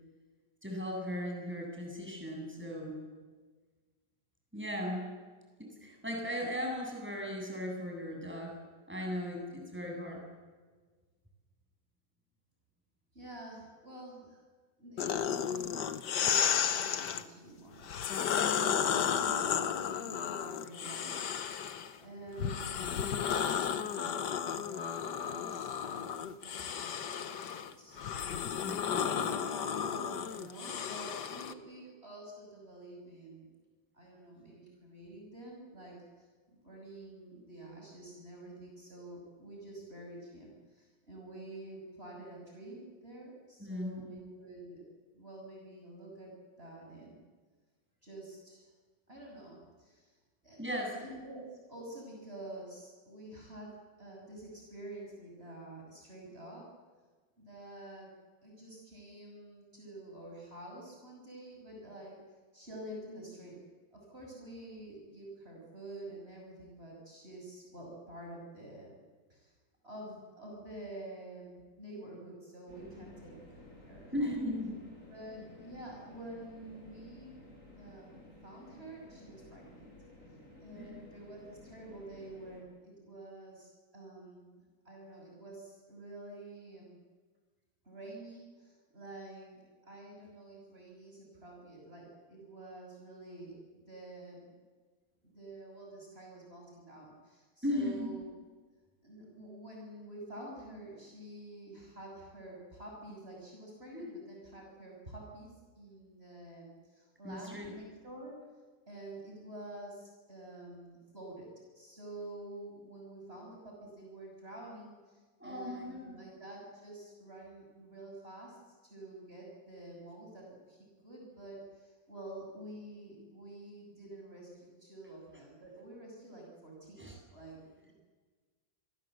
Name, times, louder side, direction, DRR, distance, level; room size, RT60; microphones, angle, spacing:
voice 1, 0.6-3.0 4.5-5.0 5.6-8.5 8.9-10.2 17.0-17.1 17.5-17.6 21.9-22.1 28.6-29.5 43.6-44.1 50.6-50.9 74.1-74.8 80.8-81.0 97.6-98.1 103.9-104.1 107.2-107.7 115.4-116.2 127.0-127.2, left 1 dB, 5° right, 0 dB, 7.9 m, -37 dB
voice 2, 13.1-14.4 14.8-15.1 15.4-17.8 18.4-21.3 22.0-28.4 29.1-33.5 33.9-36.3 36.6-44.8 45.1-46.3 46.6-47.2 48.0-48.7 49.1-50.1 50.4-56.7 57.4-58.1 58.4-63.6 63.9-68.9 69.3-69.5 69.8-73.4 73.9-74.3 75.1-77.4 77.7-79.9 80.6-87.0 87.8-94.5 95.2-98.2 99.0-108.4 108.9-111.5 111.7-127.9, right 1 dB, 30° right, -1 dB, 6.6 m, -48 dB
sound 1, 15.0-17.2 17.8-21.9 22.4-31.5, left 8 dB, 65° left, 1.7 m, -33 dB
sound 2, 72.7-82.6, left 1 dB, 40° left, 8.0 m, -54 dB
29.0 x 25.0 x 7.9 m, 1.4 s
omnidirectional pair, 2.0 m